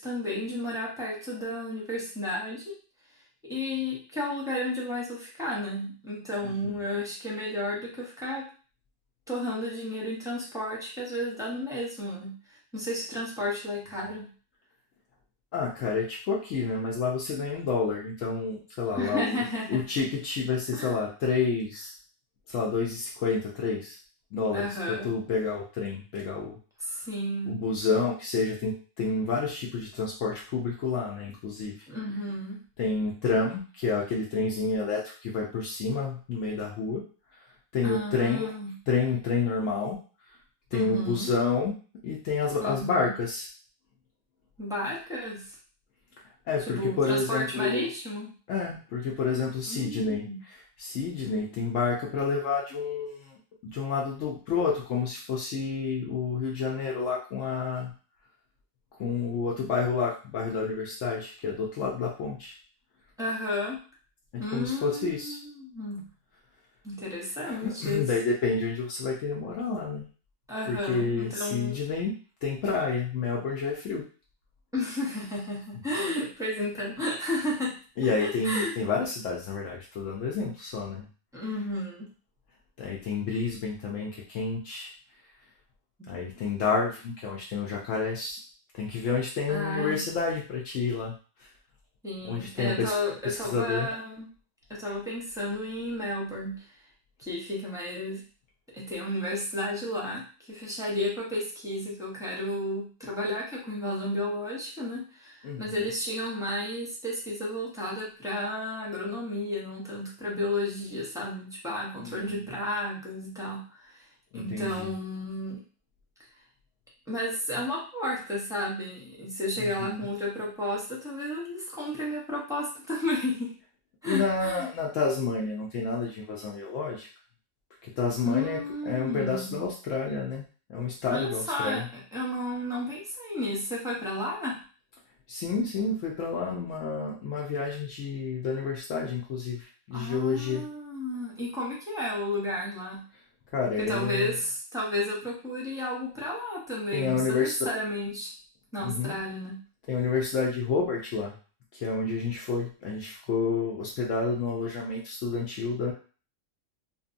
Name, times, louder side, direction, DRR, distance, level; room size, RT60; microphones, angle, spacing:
voice 1, 0.0-2.7 3.5-8.5 9.3-12.3 12.7-14.3 18.9-19.8 20.7-21.0 24.5-25.1 26.9-27.6 31.9-32.6 37.8-38.7 40.7-41.3 42.6-43.1 44.6-45.4 46.7-48.3 49.7-50.4 63.2-63.8 64.4-66.1 66.8-68.1 70.5-71.8 74.7-77.8 78.2-78.7 81.3-82.1 86.0-86.2 89.5-90.0 92.0-94.3 94.7-96.6 97.2-98.2 98.7-114.0 114.3-115.6 117.1-123.5 124.0-124.7 128.2-129.6 131.1-134.6 139.9-143.0 143.8-148.3 148.7-149.6, left 1 dB, 5° right, -5 dB, 0.5 m, -32 dB
voice 2, 15.5-19.4 19.7-21.9 22.5-24.0 24.3-26.6 27.0-27.1 27.5-31.9 32.8-37.0 37.7-38.5 38.9-40.0 40.7-41.7 42.0-43.5 46.5-47.9 48.5-53.4 53.6-57.9 59.0-62.5 64.3-65.4 67.4-70.1 70.7-72.2 72.4-74.0 78.0-81.1 82.8-84.9 86.1-88.4 88.8-91.1 91.4-91.5 92.2-92.9 93.2-93.9 105.4-105.9 112.0-112.6 114.3-114.9 119.6-120.1 124.0-127.1 127.8-128.6 128.9-130.4 130.7-131.9 135.3-140.6 143.5-144.4 146.9-147.6 148.8-149.2 149.9-151.4 151.7-155.9, left 4 dB, 75° left, -3 dB, 0.9 m, -29 dB
2.7 x 2.5 x 2.5 m, 0.38 s
omnidirectional pair, 1.3 m